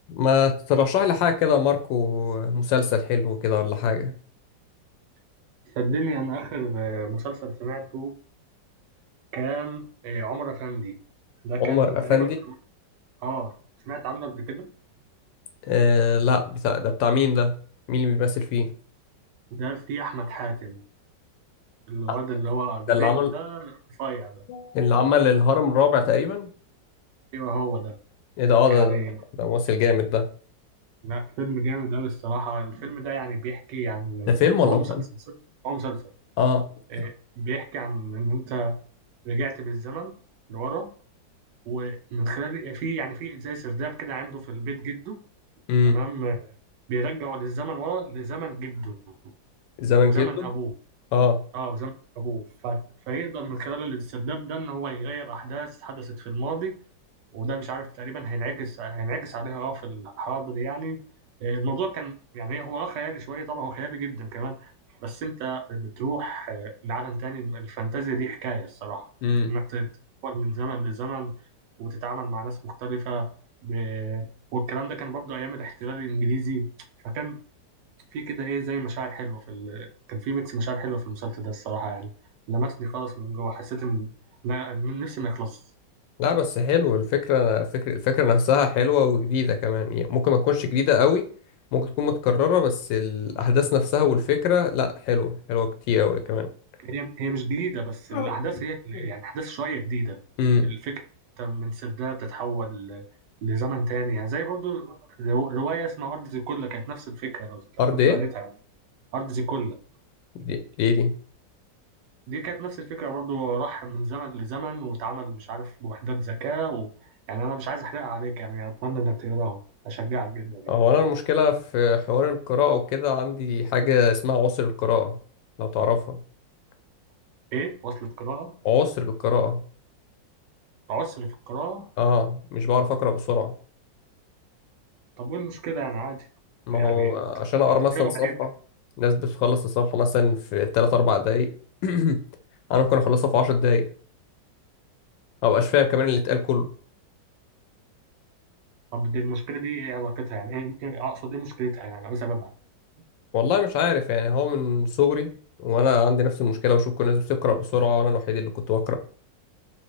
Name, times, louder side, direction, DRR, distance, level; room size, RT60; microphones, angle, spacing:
voice 1, 0.1-4.1 11.6-12.4 15.6-17.6 17.9-18.7 22.9-23.3 24.5-26.5 28.4-29.0 29.4-30.3 34.3-35.0 36.4-36.6 45.7-46.0 49.8-50.5 51.1-51.4 69.2-69.5 86.2-91.2 91.7-96.5 98.1-98.3 100.4-100.7 107.8-108.2 110.4-111.1 120.7-125.2 125.6-126.2 128.6-129.6 132.0-133.5 136.7-138.3 139.0-141.5 141.8-142.2 142.7-143.9 145.4-146.7 153.3-158.9, left 6 dB, 80° left, 8 dB, 1.3 m, -22 dB
voice 2, 5.7-8.1 9.3-11.0 11.4-12.5 13.2-13.5 13.9-14.7 19.5-20.8 21.9-24.4 27.3-28.0 28.7-29.2 31.0-34.4 34.6-34.9 35.6-36.0 36.9-37.1 37.4-38.8 39.2-40.1 40.5-40.9 41.7-45.2 45.8-46.5 46.9-49.1 50.0-50.7 51.5-56.7 57.3-61.0 61.4-64.7 65.0-69.1 69.4-69.9 70.2-71.4 71.8-73.3 73.6-76.7 77.0-77.4 78.1-82.1 82.5-84.1 84.4-85.6 96.8-100.2 100.6-101.0 101.4-103.0 103.4-107.6 107.9-108.5 109.1-109.8 112.3-119.6 119.8-120.7 127.5-128.5 130.9-131.9 135.2-136.3 136.7-137.1 137.9-138.3 148.9-152.5, right 3 dB, 75° right, 4 dB, 1.3 m, -31 dB
4.3 x 2.7 x 3.1 m, 0.43 s
omnidirectional pair, 2.0 m